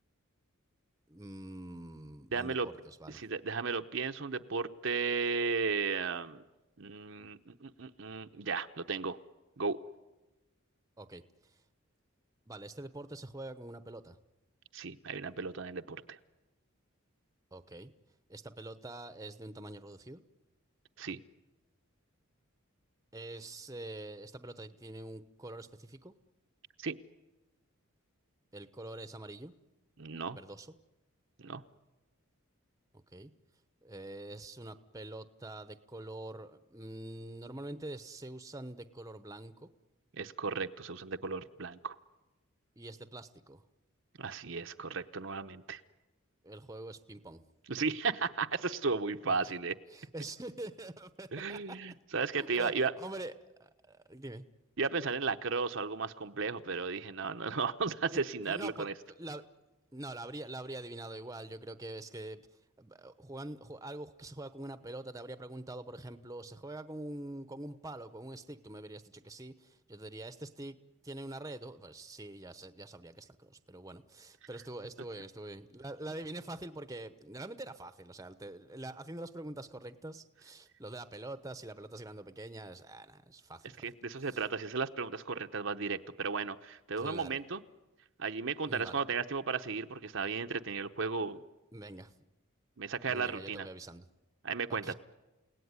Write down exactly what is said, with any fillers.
Mm, un Déjamelo, deportes, vale. sí, dé- déjamelo pienso, un deporte. ah, mm, mm, mm, mm, mm, ya, lo tengo. Go. Ok. Vale, ¿este deporte se juega con una pelota? Sí, hay una pelota en el deporte. Ok. ¿Esta pelota es de un tamaño reducido? Sí, ¿Es, eh, ¿esta pelota tiene un color específico? sí, ¿El color es amarillo? no, ¿Verdoso? no, Ok. Es una pelota de color... mm, normalmente se usan de color blanco es correcto, se usan de color blanco. y es de plástico. Así es, correcto nuevamente. El juego es ping pong. Sí, eso estuvo muy Ok. fácil, ¿eh? Es- ¿Sabes qué te iba, iba, Hombre, dime. iba a pensar en la cross o algo más complejo, pero dije, no, no, no, vamos a asesinarlo No, con esto. por- la, no, la habría, la habría adivinado igual. Yo creo que es que jugando, ju- algo que se juega con una pelota, te habría preguntado, por ejemplo, ¿se juega con un, con un palo, con un stick? Tú me habrías dicho que sí. Yo te diría, ¿este stick tiene una red? Oh, pues sí, ya, sé- ya sabría que es la cross. Pero bueno, pero estuvo, estuvo bien, estuvo bien. La, la adiviné fácil porque realmente era fácil. O sea, te- la- haciendo las preguntas correctas, lo de la pelota, si la pelota es grande o pequeña, es, ah, nah, es fácil, Es que fácil. de eso se trata, si haces las preguntas correctas vas directo. Pero bueno, te dejo un Claro. momento. Allí me contarás Vale. cuando tengas tiempo para seguir porque está bien entretenido el juego. Venga, Me saca de la venga, venga, yo te voy rutina. avisando. Ahí me Ok, cuentas.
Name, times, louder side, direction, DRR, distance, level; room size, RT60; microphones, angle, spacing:
voice 1, 1.1-3.2 11.0-11.2 12.5-14.2 17.5-17.9 18.3-20.2 23.1-26.1 28.5-29.5 30.3-30.7 33.1-33.3 33.8-39.7 42.8-43.6 46.4-47.4 49.2-49.3 49.9-51.8 52.4-53.3 53.6-54.4 58.1-58.9 59.2-59.4 59.9-62.4 62.8-70.8 71.0-83.8 84.3-84.4 87.0-87.4 88.7-89.0 91.7-92.1 93.1-94.1 94.7-94.9, right 2 dB, 15° right, 12 dB, 0.9 m, -45 dB
voice 2, 2.3-2.7 3.1-6.4 6.8-9.2 9.6-9.8 14.7-16.2 21.0-21.2 26.8-27.0 30.0-30.4 31.4-31.6 40.2-42.0 44.2-45.8 47.7-49.7 51.3-52.9 54.8-58.9 83.8-87.6 88.2-91.4 92.8-93.7 94.4-94.9, right 4 dB, 60° right, 7 dB, 0.9 m, -34 dB
30.0 x 18.0 x 9.7 m, 1.1 s
head